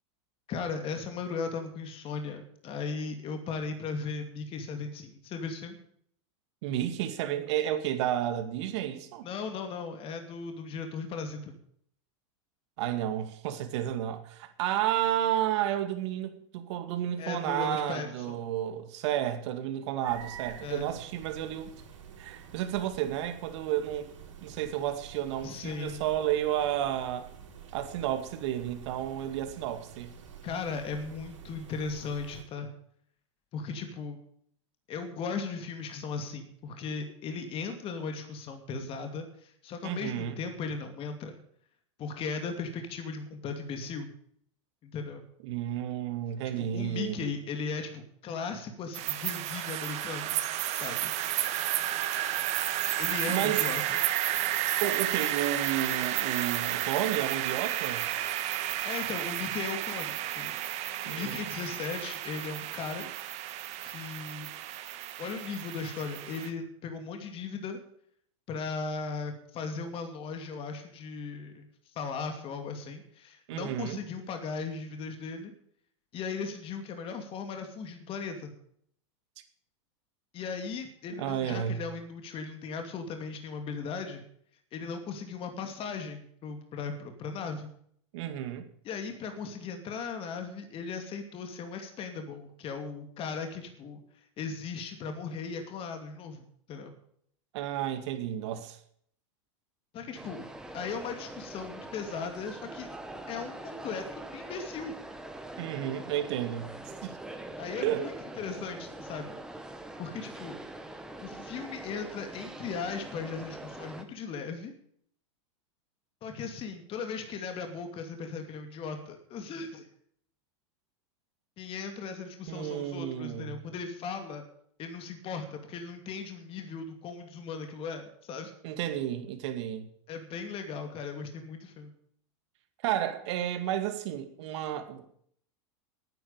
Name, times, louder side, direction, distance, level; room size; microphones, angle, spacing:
voice 1, 0.5-5.8 9.2-11.6 17.2-18.4 20.6-20.9 25.4-26.0 30.4-32.7 33.5-34.2 34.9-41.4 42.0-44.1 44.8-45.3 46.6-50.4 50.7-51.1 53.0-54.0 58.8-63.1 63.8-64.5 65.2-67.8 68.5-71.7 71.9-75.5 76.1-78.5 80.3-84.2 84.7-87.7 88.8-94.0 94.4-96.9 99.9-100.5 100.7-102.9 103.3-104.9 107.6-109.3 110.0-110.6 111.2-114.7 116.2-119.9 121.6-124.4 124.8-128.5 130.1-131.9, left 5 dB, 35° left, 2.6 m, -37 dB
voice 2, 6.6-9.2 12.8-21.7 22.2-24.1 24.4-27.3 27.7-30.1 39.8-40.3 45.4-47.3 53.3-53.6 54.8-58.1 61.0-61.4 73.5-74.0 81.2-81.8 88.1-88.6 97.5-98.8 105.6-107.2 107.8-108.1 122.5-123.6 128.6-129.9 132.8-135.1, right 11 dB, 65° right, 2.4 m, -32 dB
sound 1, 20.0-32.4, right 7 dB, 90° right, 4.8 m, -49 dB
sound 2, 48.9-66.5, right 13 dB, 45° right, 1.6 m, -32 dB
sound 3, 100.1-114.0, right 1 dB, 5° right, 1.6 m, -43 dB
11.0 x 9.7 x 8.9 m
supercardioid pair, 125°, 16 cm